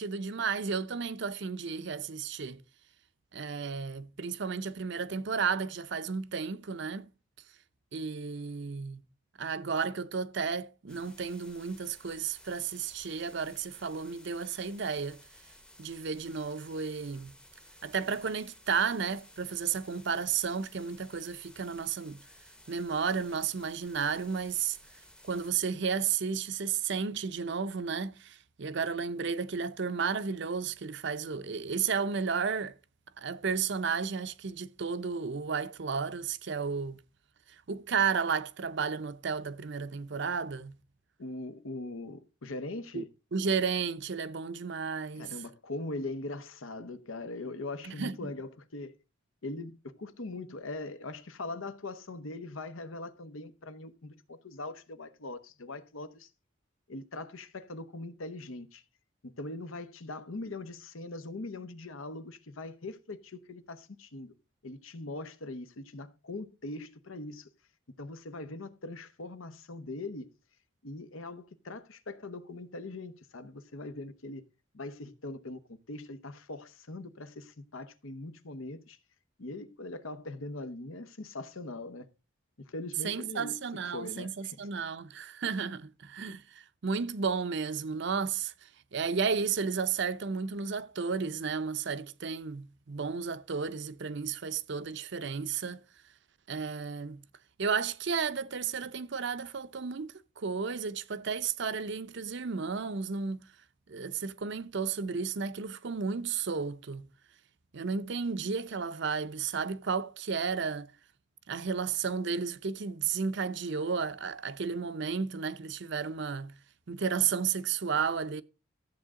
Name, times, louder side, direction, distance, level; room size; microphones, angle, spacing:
voice 1, 0.0-2.6 3.3-7.1 7.9-9.0 9.4-15.2 15.8-17.4 17.8-22.2 22.7-24.8 25.2-32.7 33.2-37.0 37.7-40.8 42.9-43.0 43.3-45.3 47.8-48.3 83.0-95.8 96.5-97.2 97.6-103.4 103.9-107.1 107.7-110.9 111.5-116.5 116.9-118.4, right 5 dB, 60° right, 0.6 m, -33 dB
sound 1, 10.9-25.5, left 1 dB, 5° left, 0.7 m, -56 dB
voice 2, 41.2-43.1 45.1-49.0 49.4-56.3 56.9-58.8 59.2-64.3 64.6-67.5 68.0-70.3 70.8-74.5 74.7-79.0 79.4-82.1 82.6-83.6 83.9-84.7, left 2 dB, 85° left, 1.0 m, -41 dB
13.5 x 7.6 x 3.7 m
head